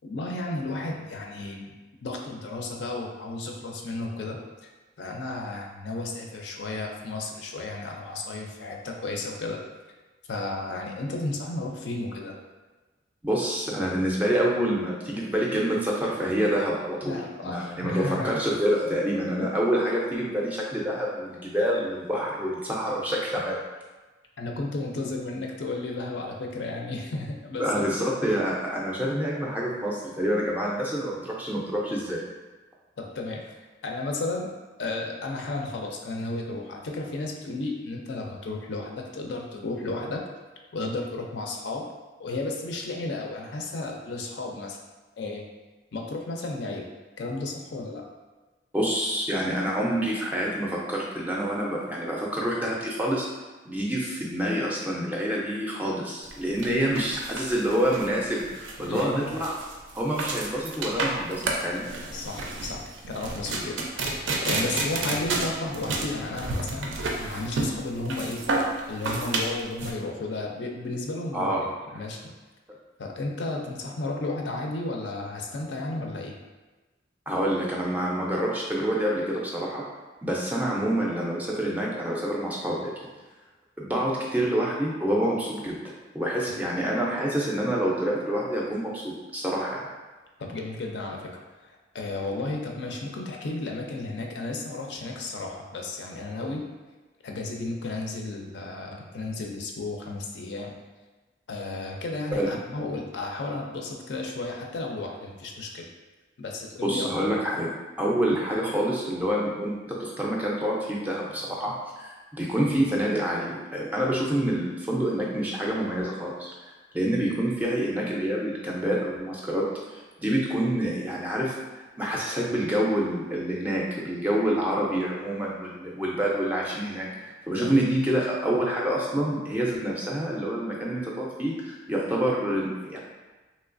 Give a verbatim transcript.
والله يعني الواحد يعني ضغط الدراسة بقى وعاوز يخلص منه وكده. فأنا ناوي أسافر شوية في مصر، شوية يعني أروح أصيف في حتة كويسة وكده. فيعني أنت تنصحني أروح فين وكده؟ بص، انا بالنسبه لي اول ما بتيجي في بالي كلمه سفر فهي دهب على طول. لا ما يعني ما بفكرش في غيرها تقريبا. انا اول حاجه بتيجي في بالي شكل دهب والجبال والبحر والصحراء بشكل عام. أنا كنت منتظر منك تقول لي دهب على فكرة يعني بس. آه، بالظبط. يعني انا شايف ان هي اجمل حاجه في مصر تقريبا. يا جماعه الناس اللي ما بتروحش ما بتروحش ازاي؟ طب تمام. انا مثلا آه، انا حالا خلاص انا ناوي اروح. على فكره في ناس بتقول لي ان انت لما تروح لوحدك تقدر تروح لوحدك، وتقدر تروح مع اصحاب، وهي بس مش لعيله قوي، انا حاسه لاصحاب مثلا. إيه، ما تروح مثلا لعيله، الكلام ده صح ولا لا؟ بص، يعني انا عمري في حياتي ما فكرت ان انا وانا ب... يعني بفكر اروح دهب دي خالص. بيجي في دماغي اصلا العيله دي خالص، لان هي مش حاسس اللي هو مناسب واللي هو نطلع. هما مش هينبسطوا ولا انا هنبسط، فاهم؟ صح صح، كلامك مظبوط جدا. آه، بس هو حاليا بطلع لوحدي. يعني انا مثلا ما عنديش اصحاب اللي هم ايه، اللي هم اللي هم يروحوا ده ب- بالنسبه لهم بعد اه. ماشي. فانت تنصحني اروح لوحدي عادي ولا هستمتع يعني ولا ايه؟ هقول لك، انا ما ما جربتش التجربه دي قبل كده بصراحه. بس انا عموما لما بسافر هناك انا بسافر مع اصحابي اكيد. بقعد كتير لوحدي وببقى مبسوط جدا. وبحس يعني انا حاسس ان انا لو طلعت لوحدي هكون مبسوط الصراحه يعني. طب جميل جدا على فكرة. آه والله، طب ماشي، ممكن تحكي لي الأماكن اللي هناك؟ أنا لسه ما رحتش هناك الصراحة، بس يعني أنا ناوي الأجازة دي ممكن أنزل، آه ممكن أنزل أسبوع خمس أيام. آه كده يعني أحاول أحاول أتبسط كده شوية، حتى لو لوحدي مفيش مشكلة. بس تقول لي بص، هقول لك حاجه. اول حاجه خالص اللي هو انت بتختار مكان تقعد فيه في دهب بصراحه. بيكون فيه فنادق عادي. انا بشوف ان الفندق هناك مش حاجه مميزه خالص. لان بيكون فيها هناك اللي هي الكامبات او المعسكرات. دي بتكون يعني عارف، محسساك بالجو اللي هناك، بالجو العربي عموما وال- والبدو اللي عايشين هناك. فبشوف ان دي كده اول حاجه اصلا هي ذات نفسها اللي هو المكان اللي انت تقعد فيه يعتبر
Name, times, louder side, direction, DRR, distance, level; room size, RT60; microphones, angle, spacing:
voice 1, 0.0-1.7 2.0-4.7 5.0-9.6 10.3-12.4 17.0-18.4 19.4-19.5 24.4-27.9 28.2-28.3 33.0-34.5 34.8-40.2 40.7-41.8 42.2-44.8 45.2-45.5 45.9-46.9 47.2-48.0 58.8-59.4 62.1-68.4 68.9-71.7 71.9-72.3 73.0-76.3 90.4-91.3 91.6-96.7 97.2-100.8 101.5-105.9 106.4-107.1 127.6-127.9, left 2 dB, 65° left, 1 dB, 0.4 m, -33 dB
voice 2, 13.2-23.6 27.6-32.2 48.7-53.2 53.7-59.5 59.9-61.9 71.3-71.6 77.3-79.8 80.2-82.9 83.8-85.8 86.1-89.8 102.4-102.5 106.8-107.7 108.0-116.5 116.9-121.5 122.0-133.0, equal, 10° right, -3 dB, 0.4 m, -27 dB
sound 1, 56.3-69.9, right 2 dB, 80° right, 0.4 m, -31 dB
3.1 x 2.9 x 2.5 m, 1.2 s
head